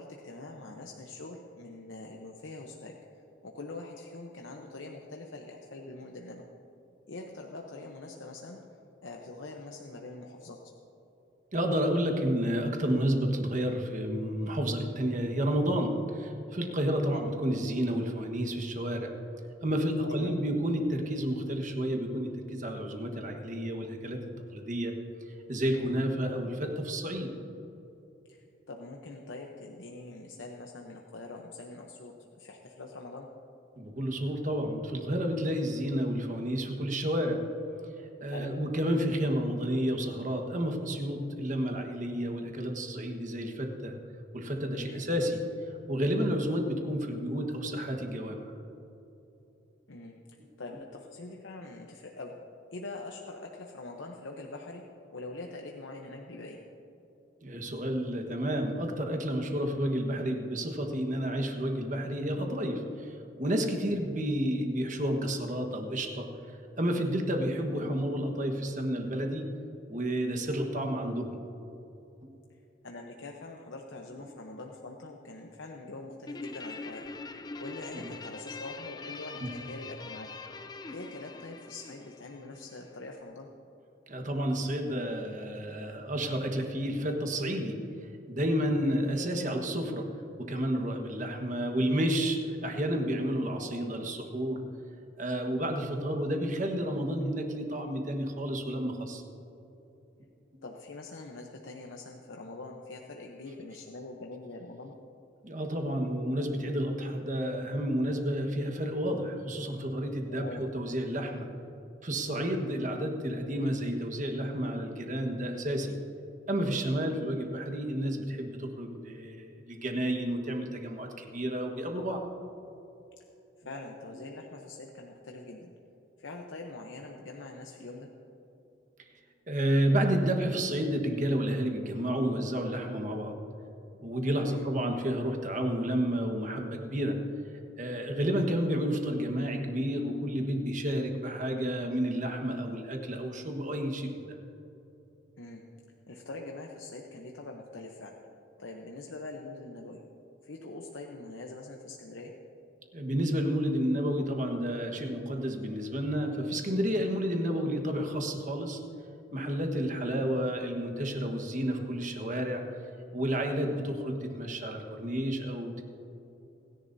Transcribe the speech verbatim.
اجتماع مع ناس من الشغل من المنوفية وسوهاج، وكل واحد فيهم كان عنده طريقة مختلفة للاحتفال بالمولد النبوي. ايه أكتر بقى طريقة مناسبة مثلا آه، بتتغير مثلا ما بين المحافظات؟ أقدر أقول لك إن أكتر مناسبة بتتغيّر في من محافظة للتانية هي رمضان، في القاهرة طبعًا بتكون الزينة والفوانيس في الشوارع، أمّا في الأقاليم بيكون التركيز مختلف شوية، بيكون التركيز على العزومات العائلية والأكلات التقليدية زي الكنافة أو الفتة في الصعيد. طب ممكن طيب تديني مثال مثلا من القاهرة أو مثال من أسيوط في احتفالات رمضان؟ بكل سرور طبعًا، في القاهرة بتلاقي الزينة والفوانيس في كل الشوارع، آآ أيوه. وكمان في خيام رمضانية وسهرات، أمّا في أسيوط اللمة العائلية والأكلات الصعيدي زي الفتة، والفتة ده شيء أساسي، وغالبًا العزومات بتكون في البيوت أو ساحات الجوامع. إمم. طيب التفاصيل دي فعلًا تفرق أوي. إيه بقى أشهر أكلة في رمضان في الوجه البحري، ولو ليها تقليد معين هناك بيبقى إيه؟ آآ سؤال تمام، أكتر أكلة مشهورة في الوجه البحري بصفتي إن أنا عايش في الوجه البحري هي القطايف، وناس كتير بي بيحشوها مكسرات أو قشطة، أمّا في الدلتا بيحبوا يحمّروا القطايف في السمنة البلدي، وده سر الطعم عندهم. أنا قبل كده فعلًا حضرت عزومة في رمضان في طنطا، وكان فعلًا الجو مختلف جدًا عن القاهرة. كل عيلة كانت على سفرة، وكل واحد كان جايب الأكل معاه. في أكلات طيب في الصعيد بتتعمل بنفس الطريقة في رمضان؟ آآ طبعًا الصعيد ده أشهر أكلة فيه الفتة الصعيدي، دايمًا أساسي على السفرة، وكمان الرق باللحمة والمِش، أحيانًا بيعملوا العصيدة للسحور آآ وبعد الفطار، وده بيخلّي رمضان هناك ليه طعم تاني خالص ولمّة خاصة. طب في مثلًا مناسبة تانية مثلًا في رمضان فيها فرق كبير بين الشمال والجنوب زي رمضان؟ آه طبعًا، ومناسبة عيد الأضحى ده أهم مناسبة فيها فرق واضح، خصوصًا في طريقة الذبح وتوزيع اللحمة. في الصعيد العادات القديمة زي توزيع اللحمة على الجيران ده أساسي، أمّا في الشمال في الوجه البحري الناس بتحب تخرج ل للجناين وتعمل تجمعات كبيرة وبيقابلوا بعض. فعلًا توزيع اللحمة في الصعيد كان مختلف جدًا. في عادة طيب معينة بتجمع الناس في اليوم ده؟ آآ بعد الذبح في الصعيد الرجالة والأهالي بيتجمعوا ويوزعوا اللحمة مع بعض، ودي لحظة إمم. طبعًا فيها روح تعاون ولمة ومحبة كبيرة. آآ غالبًا كمان بيعملوا فطار جماعي كبير وكل بيت بيشارك بحاجة من اللحمة أو الأكل أو الشرب أو أي شيء من ده. إمم. الفطار الجماعي في الصعيد كان ليه طابع مختلف فعلًا. طيب بالنسبة بقى للمولد النبوي، في طقوس طيب مميزة مثلًا في إسكندرية؟ بالنسبة للمولد النبوي طبعًا ده شيء مقدس بالنسبة لنا، ففي إسكندرية المولد النبوي ليه طابع خاص خالص، محلات الحلاوة المنتشرة والزينة في كل الشوارع، والعائلات بتخرج تتمشى على الكورنيش أو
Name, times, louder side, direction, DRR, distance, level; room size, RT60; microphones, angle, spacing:
voice 1, 0.0-2.9 3.4-6.4 7.1-8.6 9.0-10.7 17.0-17.2 20.0-20.4 25.7-25.9 28.3-33.3 38.3-38.5 44.7-45.1 49.9-50.1 50.6-52.3 52.7-54.8 55.1-56.6 63.8-64.0 67.6-68.0 72.8-77.1 77.6-80.3 80.9-83.5 88.8-88.9 93.7-94.1 100.6-104.9 110.3-110.7 117.1-117.4 123.6-125.7 126.2-128.1 134.4-134.7 145.4-145.6 146.1-148.1 148.6-150.0 150.4-152.3 163.7-163.9, left 2 dB, 75° left, 1 dB, 0.9 m, -44 dB
voice 2, 11.5-19.1 19.6-24.2 24.5-24.9 25.5-27.3 33.8-37.4 38.2-44.0 44.3-45.4 45.9-48.5 57.4-66.3 66.8-69.5 69.9-71.4 77.9-78.1 79.4-79.5 84.1-87.8 88.3-90.1 90.4-94.6 95.2-99.2 105.4-111.5 112.0-116.0 116.5-122.2 129.5-133.3 134.0-137.2 137.8-144.4 152.9-158.8 159.3-162.6 163.1-165.8, equal, 40° right, 3 dB, 1.4 m, -31 dB
Guitar, 76.3-82.9, left 3 dB, 20° left, 0.4 m, -43 dB
28.5 x 10.5 x 2.7 m, 3.0 s
head